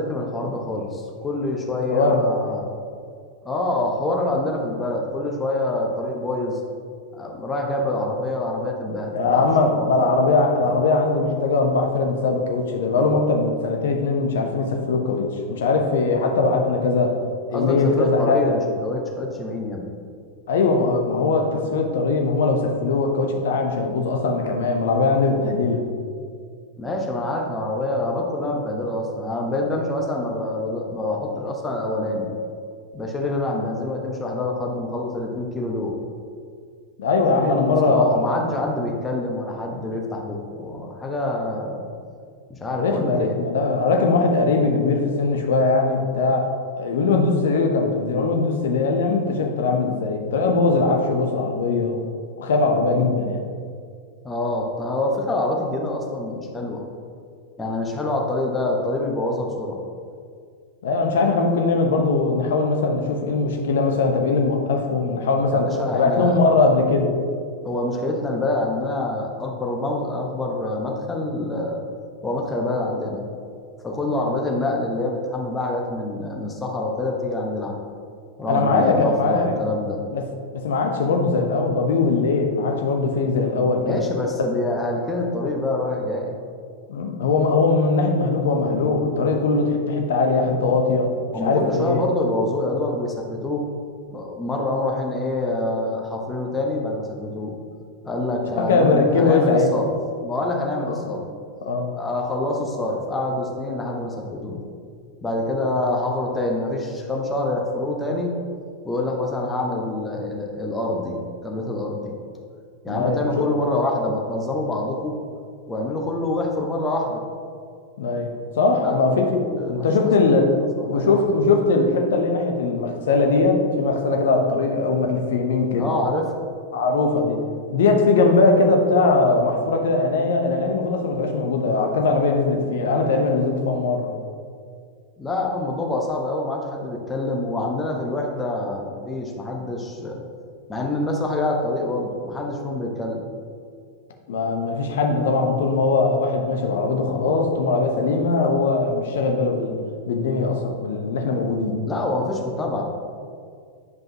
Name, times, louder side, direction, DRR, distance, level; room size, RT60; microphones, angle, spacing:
voice 1, 0.0-2.6 3.4-6.6 7.1-9.5 9.7-10.0 10.6-10.7 17.5-19.9 26.8-32.3 32.9-35.9 37.2-41.8 42.5-43.4 54.2-56.8 57.6-59.8 65.5-66.3 67.6-71.8 72.2-73.2 73.8-77.7 78.4-80.0 83.8-86.3 91.3-93.6 94.1-97.5 98.0-99.9 100.2-101.2 102.0-104.6 105.2-108.3 108.8-111.1 111.4-112.1 112.8-115.1 115.7-117.2 118.8-119.9 120.8-121.1 125.8-126.2 135.2-140.2 140.7-143.2 151.8-152.8, left 2 dB, 15° left, 0 dB, 1.1 m, -26 dB
voice 2, 1.9-2.2 9.1-17.2 17.5-18.6 20.5-25.8 37.0-38.3 42.8-52.1 52.4-53.4 60.8-67.1 78.5-79.6 80.1-80.3 80.5-84.0 86.9-91.1 91.4-92.0 98.4-99.7 100.9-101.1 101.6-101.9 112.9-113.5 118.0-118.3 118.6-120.6 120.9-125.9 126.7-127.4 127.7-134.1 144.3-149.7 150.1-151.8, left 3 dB, 60° left, 3 dB, 0.8 m, -20 dB
9.4 x 5.2 x 2.8 m, 2.2 s
figure-of-eight pair, 90°, 0 cm